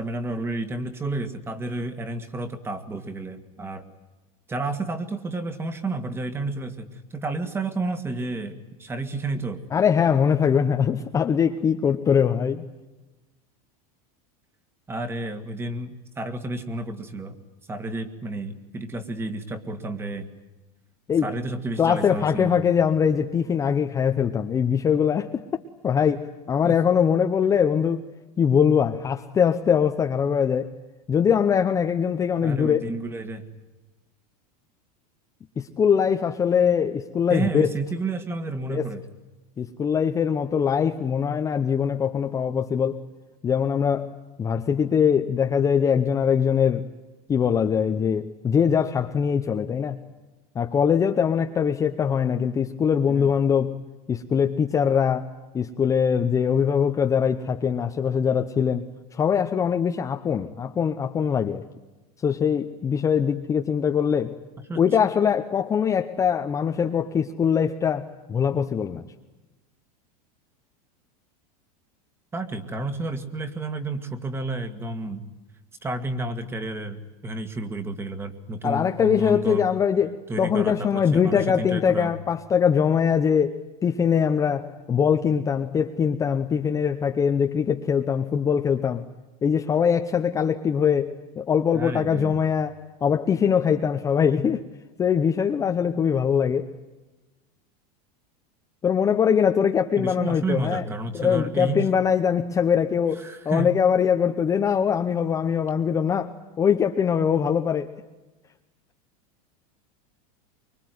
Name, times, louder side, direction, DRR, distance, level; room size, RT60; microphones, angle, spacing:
voice 1, 0.0-3.8 4.5-9.6 14.9-17.3 17.7-20.3 21.2-22.7 26.6-26.8 32.4-33.4 37.3-39.0 53.1-53.3 64.7-64.8 72.3-75.2 75.8-79.7 80.3-82.1 91.7-92.4 100.0-101.9 103.2-103.7, right 2 dB, 10° right, 10 dB, 1.8 m, -31 dB
voice 2, 9.7-12.6 21.1-21.3 21.8-25.4 25.8-28.0 28.4-30.7 31.1-32.8 35.6-37.7 38.7-38.9 39.6-43.0 43.4-44.1 44.4-46.9 47.3-50.0 50.5-53.8 54.1-61.6 62.2-64.4 64.8-69.0 78.6-89.0 89.4-94.6 95.0-96.7 98.8-100.9 101.1-107.9, left 7 dB, 15° left, 5 dB, 0.8 m, -22 dB
24.5 x 23.0 x 9.4 m, 1.1 s
supercardioid pair, 160°, 19 cm